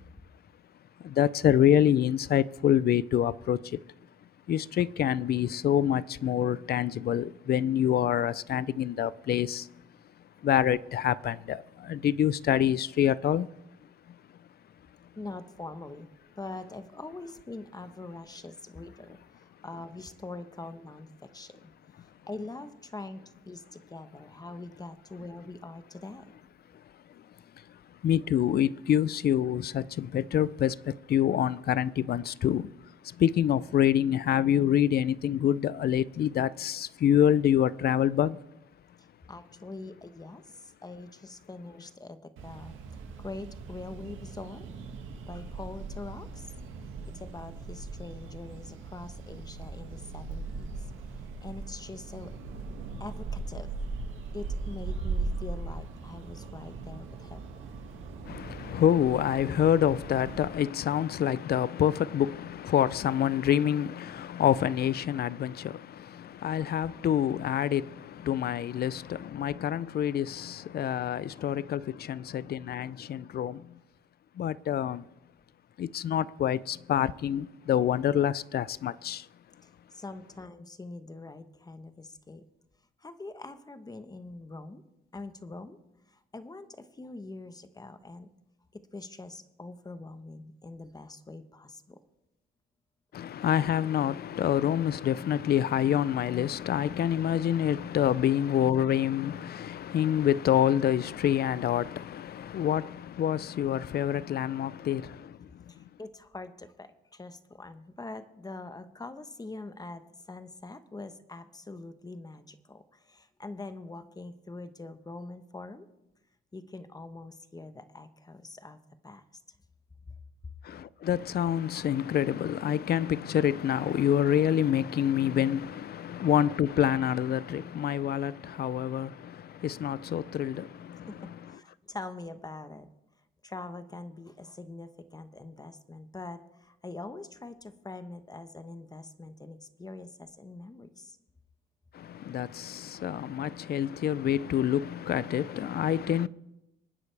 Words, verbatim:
That's a really insightful way to approach it. History can be so much more tangible when you are standing in the place where it happened. Did you study history at all? Not formally, but I've always been a voracious reader of historical nonfiction. I love trying to piece together how we got to where we are today. Me too. It gives you such a better perspective on current events too. Speaking of reading, have you read anything good lately that's fueled your travel bug? Actually, yes, I just finished uh, the uh, Great Railway Bazaar by Paul Turrox. It's about his train journeys across Asia in the seventies, and it's just so evocative. It made me feel like I was right there with him. Oh, I've heard of that. It sounds like the perfect book for someone dreaming of an Asian adventure. I'll have to add it to my list. My current read is uh, historical fiction set in ancient Rome, but uh, it's not quite sparking the wanderlust as much. Sometimes you need the right kind of escape. Have you ever been in Rome? I mean, to Rome? I went a few years ago and it was just overwhelming in the best way possible. I have not. Uh, Rome is definitely high on my list. I can imagine it uh, being overwhelming with all the history and art. What was your favorite landmark there? It's hard to pick just one, but the Colosseum at sunset was absolutely magical. And then walking through the Roman Forum, you can almost hear the echoes of the past. That sounds incredible. I can picture it now. You are really making me when want to plan another trip. My wallet, however, is not so thrilled. Tell me about it. Travel can be a significant investment, but I always try to frame it as an investment in experiences and memories. That's a much healthier way to look at it. I tend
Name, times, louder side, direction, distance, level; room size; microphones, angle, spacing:
voice 1, 1.0-3.8 4.5-9.7 10.4-13.5 28.0-32.7 33.0-38.4 58.3-73.7 74.4-75.0 75.8-79.3 93.1-105.5 120.6-131.1 141.9-146.3, left 10 dB, 50° left, 0.5 m, -27 dB
voice 2, 15.2-16.1 16.4-21.7 22.0-26.3 39.0-44.7 45.3-46.5 47.1-50.9 51.4-52.3 53.0-53.7 54.3-57.4 71.3-71.5 79.6-82.4 83.0-84.8 85.1-85.8 86.1-88.3 88.9-92.0 105.7-115.9 116.5-119.2 120.1-120.2 131.0-132.9 133.4-141.2, left 2 dB, 20° left, 1.1 m, -44 dB
sound 1, 42.4-60.5, right 3 dB, 85° right, 2.0 m, -39 dB
25.5 x 9.7 x 3.4 m
cardioid pair, 90°, 20 cm